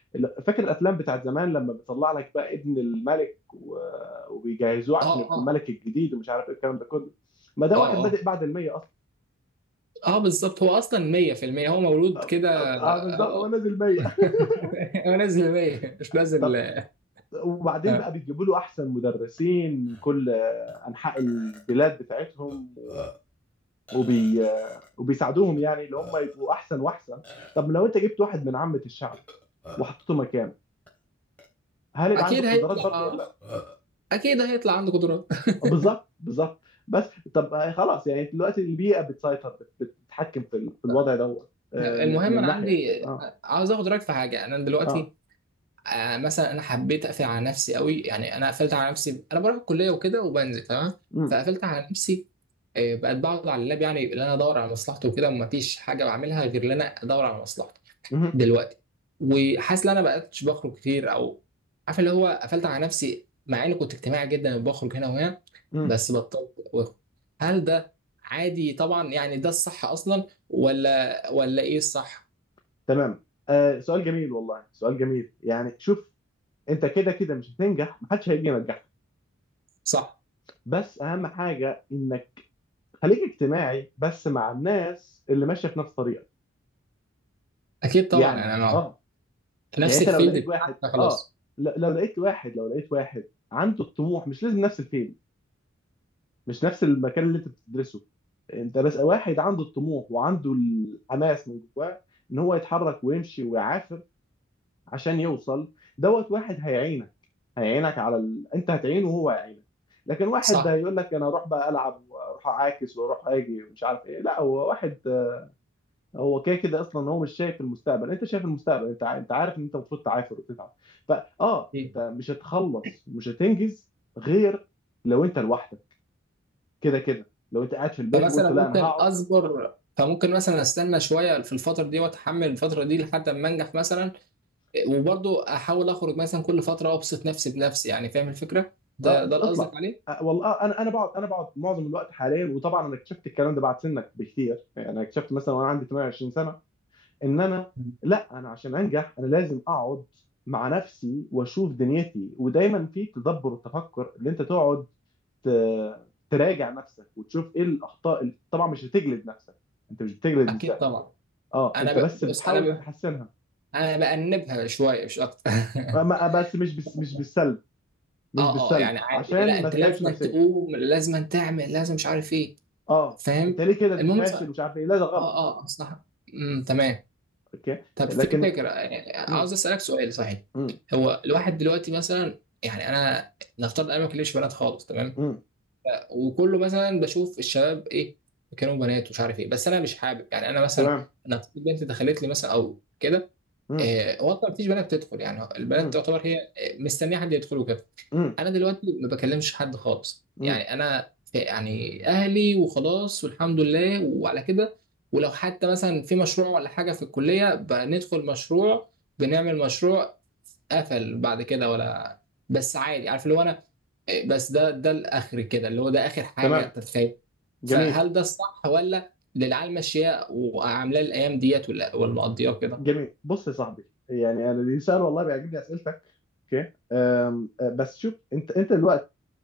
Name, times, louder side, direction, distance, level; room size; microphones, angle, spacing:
voice 1, 0.1-3.3 3.5-7.1 7.6-8.8 12.2-12.3 12.6-14.7 16.4-16.5 17.3-23.0 23.9-29.2 29.8-30.5 31.9-33.2 35.6-35.9 36.2-36.5 36.9-39.4 40.1-41.4 41.7-42.7 43.0-43.2 44.8-45.0 51.1-51.3 58.1-58.4 65.7-65.9 72.9-73.2 73.5-76.0 76.7-78.8 80.7-82.2 83.0-86.2 88.1-88.4 88.7-88.9 89.8-90.6 91.0-91.2 91.6-93.2 93.5-95.1 96.5-97.4 97.7-97.9 98.5-102.0 102.3-104.0 104.9-105.7 106.0-107.1 107.6-109.6 110.1-115.5 116.1-120.2 120.6-122.8 123.1-123.7 124.2-124.6 125.0-125.7 126.8-127.2 127.5-129.0 139.0-139.3 139.6-139.7 140.1-146.5 147.2-147.7 148.0-150.0 150.5-154.8 155.4-156.0 156.3-156.8 157.3-159.3 160.0-160.8 161.5-162.7 163.0-163.3 165.9-167.6 168.3-170.3 172.9-173.1 173.6-175.3 177.6-177.8 178.1-178.5 179.3-179.4 180.5-180.8 185.2-185.4 190.8-191.0 193.7-193.9 195.7-195.9 198.1-198.4 200.4-200.6 216.4-216.7 217.6-217.9 222.8-223.8 224.1-225.8 226.5-229.0, left 2 dB, 25° left, 0.8 m, -25 dB
voice 2, 5.0-5.5 7.7-8.1 10.0-13.5 14.0-14.3 14.7-16.8 17.9-18.0 32.1-33.2 34.1-35.7 40.9-41.0 41.8-45.0 45.8-50.9 51.3-52.2 52.7-57.7 58.3-58.7 59.2-61.3 61.9-63.2 63.5-65.3 65.8-66.5 66.7-66.9 67.4-67.9 68.2-72.2 79.9-80.1 87.8-88.8 89.7-91.1 110.4-110.7 121.7-121.9 128.1-129.7 130.0-134.1 134.7-138.7 139.0-139.9 160.6-161.0 161.7-162.8 163.7-166.0 167.1-167.2 168.4-172.5 173.3-173.5 174.0-174.4 175.2-176.0 176.3-177.0 178.0-178.1 178.4-180.4 180.9-182.3 182.6-183.2 183.6-185.1 185.8-188.1 188.6-190.9 191.3-192.7 193.0-193.3 193.8-197.8 198.4-200.1 200.4-201.0 201.3-204.7 205.1-208.8 209.2-210.1 210.7-212.1 212.5-213.6 214.1-216.7 216.9-217.1 217.7-219.1 219.3-222.8, right 3 dB, 45° right, 1.2 m, -24 dB
Burping eructation, 19.4-19.5 19.8-20.0 20.7-20.8 21.2-21.8 22.5-22.6 22.9-23.3 23.9-24.9 25.6-25.7 26.0-26.5 27.2-27.6 29.1-30.0 30.9-31.0 31.4-31.5 32.5-33.7, left 2 dB, 10° left, 3.3 m, -42 dB
12.0 x 5.3 x 3.3 m
head